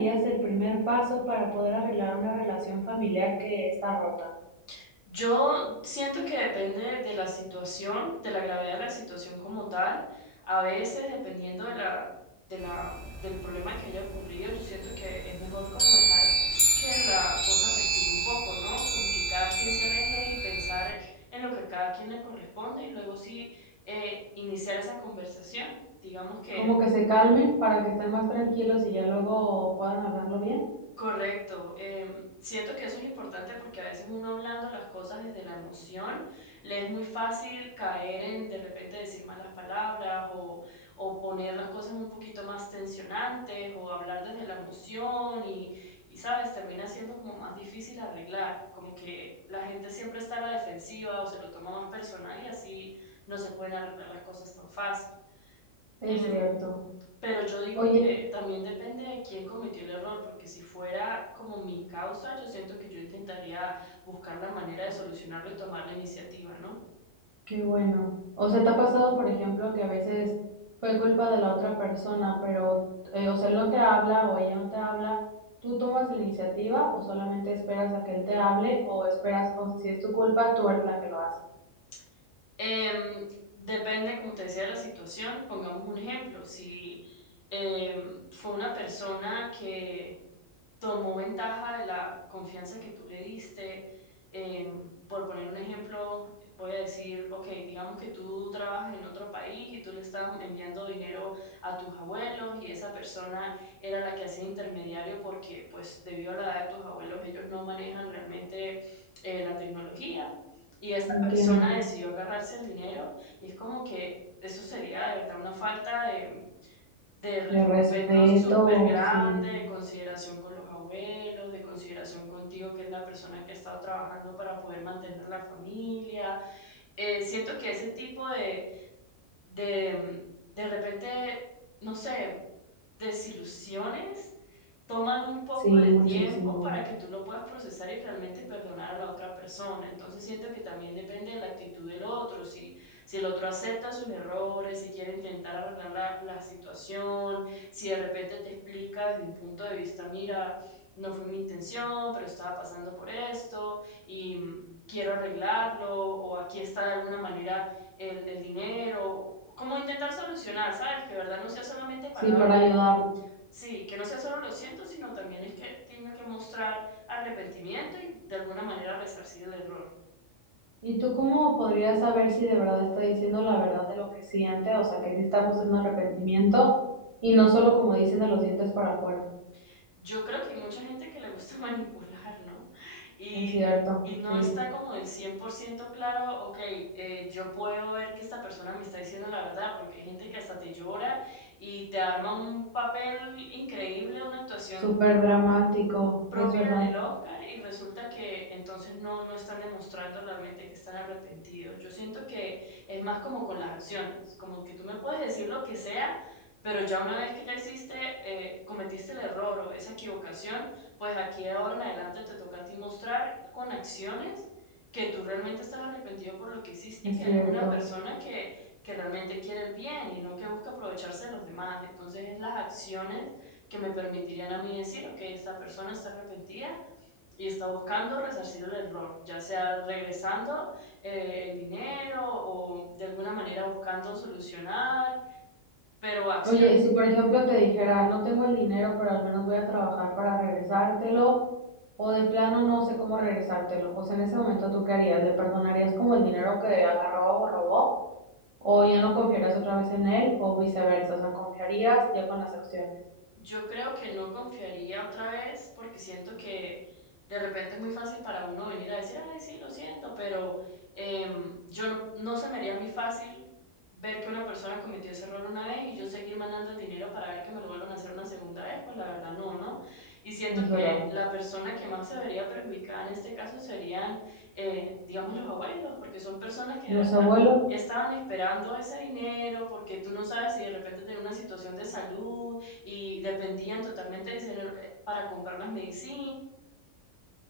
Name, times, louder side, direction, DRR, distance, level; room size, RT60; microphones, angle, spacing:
voice 1, 0.0-4.3 26.6-30.6 56.0-56.8 57.8-58.0 67.5-68.1 68.4-70.3 70.8-72.8 73.1-75.2 75.6-81.3 111.1-111.7 117.5-119.5 135.6-136.7 162.2-163.0 170.8-174.0 174.3-176.7 177.2-179.2 183.3-184.0 184.3-184.5 194.8-196.9 217.0-217.8 236.5-241.4 242.0-247.9 248.6-252.5 252.7-252.9 270.5-271.0 276.9-277.6, right 1 dB, 60° right, -5 dB, 0.3 m, -25 dB
voice 2, 4.7-12.0 12.5-12.9 13.2-25.8 26.0-26.7 31.0-55.0 55.4-55.5 56.1-56.4 57.2-66.7 82.6-83.2 83.5-90.2 90.8-93.8 94.3-96.3 96.6-110.3 110.8-114.1 114.4-116.8 117.2-117.6 117.9-128.9 129.5-130.2 130.5-131.4 131.8-132.4 133.0-154.6 154.9-159.3 159.6-162.8 163.5-169.8 179.5-183.6 184.0-194.9 196.3-213.3 213.5-214.4 214.9-226.7 227.4-235.4 236.0-236.7 253.4-256.9 257.3-263.4 263.9-277.3 277.7-286.3, left 1 dB, 65° left, -5 dB, 1.3 m, -36 dB
sound 1, 12.7-14.1 14.5-14.6 14.8-20.9, right 3 dB, 25° left, 0.9 m, -26 dB
3.2 x 2.2 x 2.7 m, 0.88 s
omnidirectional pair, 1.4 m